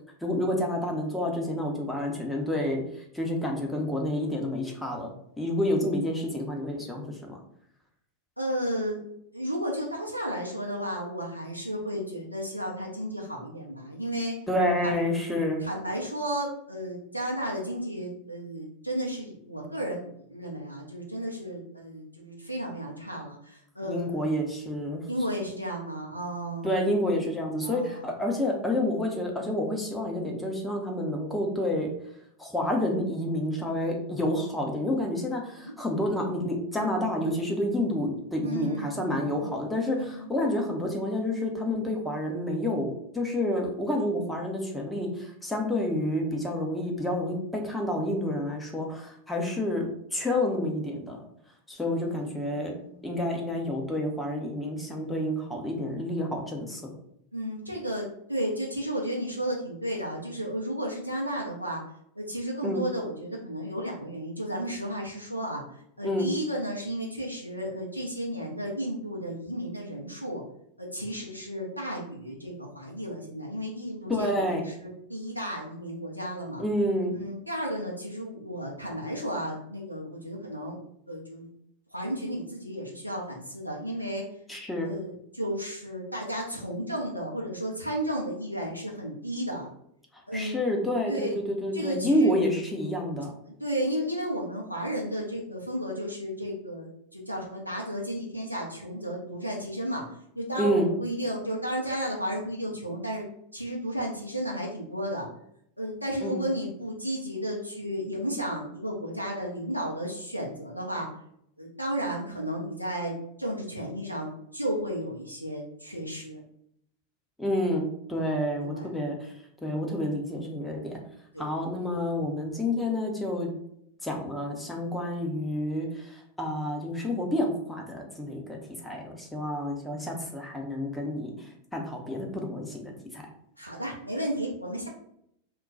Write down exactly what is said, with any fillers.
如果如果加拿大能做到这些，那我就完完全全对，就是感觉跟国内一点都没差了。如果有这么一件事情的话，你会希望是什么？呃，如果就当下来说的话，我还是会觉得希望它经济好一点吧，因为坦对，是，坦白说，呃，加拿大的经济，呃，真的是我个人认为啊，就是真的是，呃，就是非常非常差了。呃，英国也是。英国也是这样吗？哦对，英国也是这样子，所以而而且而且我会觉得，而且我会希望一个点，就是希望他们能够对华人移民稍微友好一点，因为我感觉现在很多拿你你加拿大，尤其是对印度的移民还算蛮友好的，但是我感觉很多情况下就是他们对华人没有，就是我感觉我们华人的权利相对于比较容易比较容易被看到的印度人来说，还是缺了那么一点的。所以我就感觉应该应该有对华人移民相对应好的一点利好政策。嗯，这个对，就其实我觉得你说的挺对的啊，就是呃如果是加拿大的话，呃，其实更多的嗯我觉得可能有两个原因，就咱们实话实说啊，呃，第一嗯个呢是因为确实呃这些年的印度的移民的人数，呃其实是大于这个华裔了，现在因为印度现在已经对，是第一大移民国家了嘛。嗯，嗯，第二个呢，其实我坦白说啊，那个我觉得可能呃，就是华人群体自己也是需要反思的，因为是，呃，就是大家从政的或者说参政的意愿是很低的。呃，是，对对对对，对对对，这个其英国实也是一样的。对，因为因为我们华人的这个风格就是这个就叫什么达则兼济天下，穷则独善其身嘛。就当然我们不嗯一定，就是当然加拿大的华人不一定穷，但是其实独善其身的还挺多的。呃，但是如果嗯，你不积极的去影响一个国家的领导的选择的话，呃，当然可能你在政治权益上就会有一些缺失。嗯，对，我特别，对，我特别理解这个点。好，那对，么我们今天呢就讲了相关于啊、这个生活变化的这么一个题材。我希望希望下次还能跟你探讨别的不同类型的题材。好的，没问题，我们下。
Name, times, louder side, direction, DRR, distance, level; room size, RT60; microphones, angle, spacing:
voice 1, 0.2-2.8 3.1-7.4 14.5-15.6 23.8-25.1 26.6-31.9 32.4-51.2 51.7-52.7 53.0-56.9 62.6-62.8 66.0-66.3 74.1-74.6 76.6-77.2 84.5-84.9 90.3-93.3 100.6-100.9 106.2-106.4 117.4-119.3 119.6-121.0 121.4-123.5 124.0-128.6 128.8-133.2, left 1 dB, 5° left, 0 dB, 0.7 m, -29 dB
voice 2, 8.4-9.0 9.3-14.3 14.8-15.0 15.6-24.6 25.1-26.7 27.6-28.0 35.6-35.7 36.8-36.9 38.4-39.5 40.0-40.3 52.0-53.2 57.3-61.8 62.2-65.6 66.0-70.4 70.8-76.6 77.2-80.8 81.1-81.5 81.9-84.2 84.8-89.7 90.3-90.6 91.1-91.4 91.7-92.3 93.5-100.0 100.4-105.3 105.8-111.1 111.6-116.4 118.6-119.1 121.3-121.7 133.6-134.9, equal, 90° left, -2 dB, 0.5 m, -33 dB
2.2 x 2.2 x 3.8 m, 0.72 s
figure-of-eight pair, 90°, 0 cm